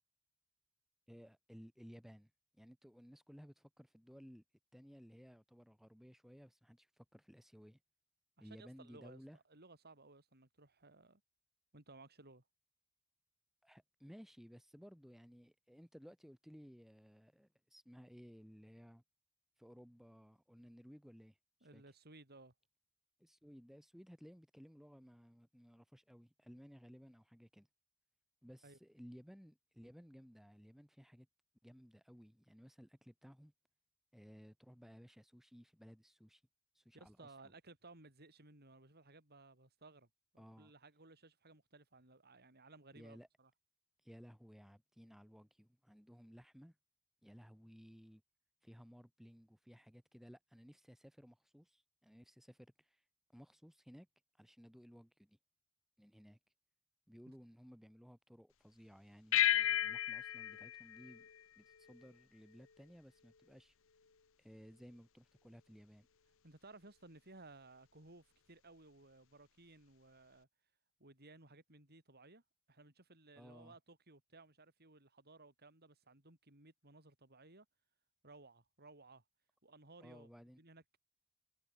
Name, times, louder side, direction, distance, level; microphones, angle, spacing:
voice 1, 1.1-4.4 4.7-7.8 8.4-9.4 13.6-19.0 19.6-21.4 21.7-21.8 23.2-27.7 28.4-31.3 31.6-33.5 34.1-36.4 36.7-37.3 40.4-40.7 42.9-43.3 44.0-46.8 47.2-48.2 48.6-53.0 53.3-54.1 54.4-55.4 56.0-56.4 57.1-61.3 61.6-63.7 64.4-66.1 73.4-73.8 80.0-80.6, equal, ahead, 6.1 m, -58 dB
voice 2, 8.4-11.2 11.7-12.4 21.6-22.5 28.6-28.8 36.9-40.1 40.3-43.5 57.3-57.4 66.4-70.5 71.0-72.4 72.7-77.7 78.2-79.2 79.6-80.3 80.6-81.0, right 2 dB, 45° right, 6.7 m, -60 dB
sound 1, 59.3-62.1, left 12 dB, 65° left, 1.1 m, -34 dB
head